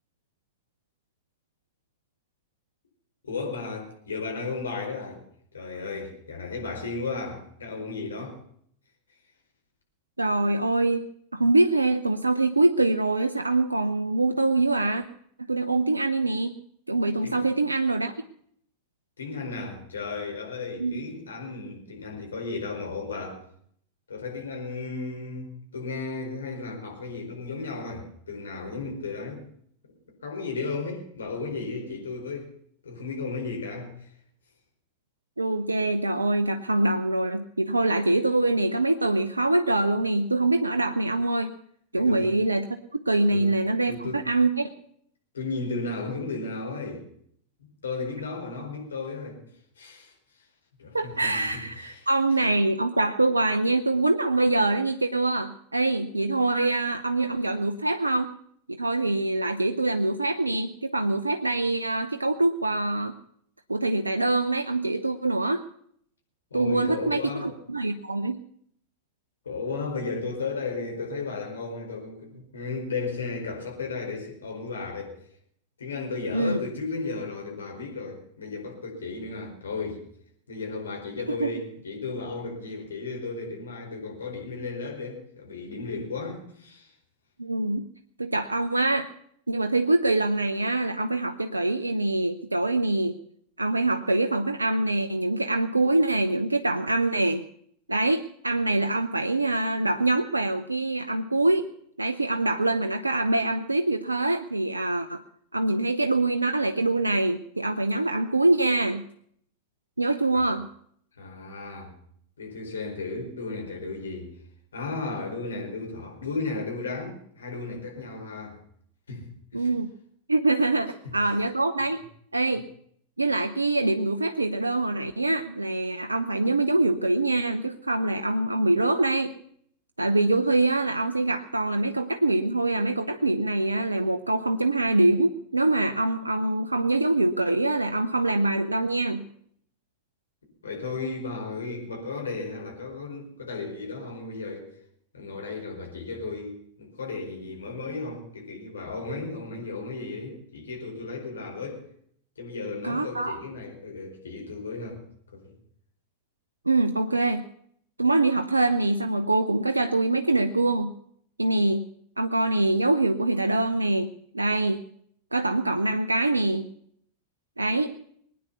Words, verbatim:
Ủa bà, giờ bà đang ôn bài đó à? Trời ơi, dạo này thấy bà siêng quá à. Đang ôn gì đó? Trời ơi, không biết ha, tuần sau thi cuối kỳ rồi, sao ông còn vô tư dữ à? Tôi đang ôn tiếng Anh đây nè, chuẩn bị tuần sau thi Tiếng, tiếng Anh rồi đó. tiếng Anh à? Trời ơi, tiếng Anh. Tiếng Anh thì có gì đâu mà ôn bà. Tôi thấy tiếng Anh tôi nghe hay là học cái gì nó cũng giống nhau à. Từ nào cũng giống như từ đấy. Không có gì để ôn hết. Bà ôn cái gì chị tôi với. Tôi không biết ôn cái gì cả. Chu chê, trời ơi, gặp thần đồng rồi. Thì thôi lại chỉ tôi nè, có mấy từ thì khó quá trời luôn nè, tôi không biết nỡ đọc nè ông ơi. Chuẩn Từ, bị là thi cuối kỳ này từ, là nó ra tôi, tôi, phát âm hết. tôi nhìn từ nào cũng giống từ nào ấy. Tôi thì biết nó mà nó không biết tôi ấy. Ông này, ông chọc tôi hoài nha, tôi quýnh ông bây giờ đó nghe chưa? Ê, vậy thôi, à, ông ông chọn ngữ pháp không? Vậy thôi thì lại chỉ tôi làm ngữ pháp nè. Cái phần ngữ pháp đây, à, cái cấu trúc à, của thì hiện tại đơn đấy, ông chỉ tôi nữa. Tôi Ôi quên hết khổ mấy cái quá. từ này rồi. Khổ quá, bây giờ tôi tới đây thì tôi thấy bà làm ngon thì tôi ừ, đem xe cặp sách tới đây để ôm với bà đây. Tiếng Anh tôi dở từ Ừ. trước đến giờ rồi thì bà biết rồi. Bây giờ bắt tôi chỉ nữa à. Thôi, bây giờ thôi bà chỉ cho tôi đi. Chỉ tôi mà ông được gì mà chỉ cho tôi thì điểm mai tôi còn có điểm lên lên lớp nữa. Đã bị điểm liệt quá. Ừ. Tôi chọc ông á, nhưng mà thi cuối kỳ lần này á là ông phải học cho kỹ đây nè, chỗ đây nè, ông phải học kỹ phần phát âm nè, những cái âm cuối nè, những cái trọng âm nè. Đấy, âm này là ông phải à, đọc nhấn vào cái âm cuối. Đấy, khi ông đọc lên là nó có a b âm tiếp như thế thì à, ông nhìn thấy cái đuôi nó là cái đuôi này thì ông phải nhấn vào âm cuối nha, nhớ À, chưa? à đi tôi xem thử đuôi này là đuôi gì. À, đuôi này là đuôi thọ, đuôi này là đuôi rắn. Hai đuôi này cách nhau ha. Ừ. À, nhớ tốt đấy. Ê, với lại cái điểm ngữ pháp thì từ đơn hồi nãy á là ông phải nhớ mấy dấu hiệu kỹ nha, chứ không là ông ông bị rớt đây. Tại vì vô thi á là ông sẽ gặp toàn là mấy câu trắc nghiệm thôi à, mấy câu trắc nghiệm này á, là một câu không chấm hai điểm, nếu mà ông ông không nhớ dấu hiệu kỹ á, là ông không làm bài được đâu nha. Vậy thôi bà ơi, bà có đề hay là có, có có tài liệu gì đó không? Bây giờ ngồi đây rồi bà chỉ cho tôi có đề gì, gì mới mới không? Kiểu kiểu như bà ôn ấy, ôn nãy giờ ôn cái gì ấy, chỉ chia tôi tôi lấy tôi làm với. Chứ bây giờ nói Có tôi chỉ có. cái này, ừ, ừ, chỉ tôi với thôi. Còn- Ừ, ok. Tôi mới đi học thêm nè, xong rồi cô cũng có cho tôi mấy cái đề cương. Đây nè, ông coi nè, dấu hiệu của hiện tại đơn nè, đây, có tổng cộng năm cái nè. Đấy,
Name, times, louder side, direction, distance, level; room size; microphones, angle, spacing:
voice 1, 3.2-5.2 5.5-8.4 17.2-17.4 19.2-23.4 24.1-29.4 29.8-29.9 30.2-32.5 32.8-34.1 42.0-42.3 43.3-43.5 43.9-44.3 45.3-47.1 47.8-49.4 49.8-50.1 50.8-51.5 51.8-52.1 66.5-67.6 69.4-75.2 75.8-80.0 80.5-86.9 110.3-110.5 111.2-111.9 112.4-114.3 114.7-118.6 119.1-119.7 121.0-121.3 140.6-144.7 145.1-151.8 152.4-155.0 155.3-155.5, left 3 dB, 70° left, 4.7 m, -34 dB
voice 2, 10.2-11.1 11.3-15.0 15.5-16.5 16.9-18.2 20.8-21.0 35.4-41.5 41.9-42.7 43.1-44.7 50.9-58.3 58.7-63.1 63.7-65.6 66.5-68.4 76.3-76.6 81.4-81.5 87.4-87.9 88.2-89.1 89.5-93.2 93.6-97.4 97.9-101.7 102.0-105.2 105.5-109.0 110.0-110.7 119.5-119.9 120.3-122.0 122.3-122.6 123.2-129.3 130.0-139.2 152.8-153.4 156.7-157.4 158.0-160.9 161.4-161.9 162.2-164.8 165.3-166.7 167.6-167.9, right 2 dB, 80° right, 0.6 m, -24 dB
21.0 x 9.6 x 7.0 m
figure-of-eight pair, 90°, 0 cm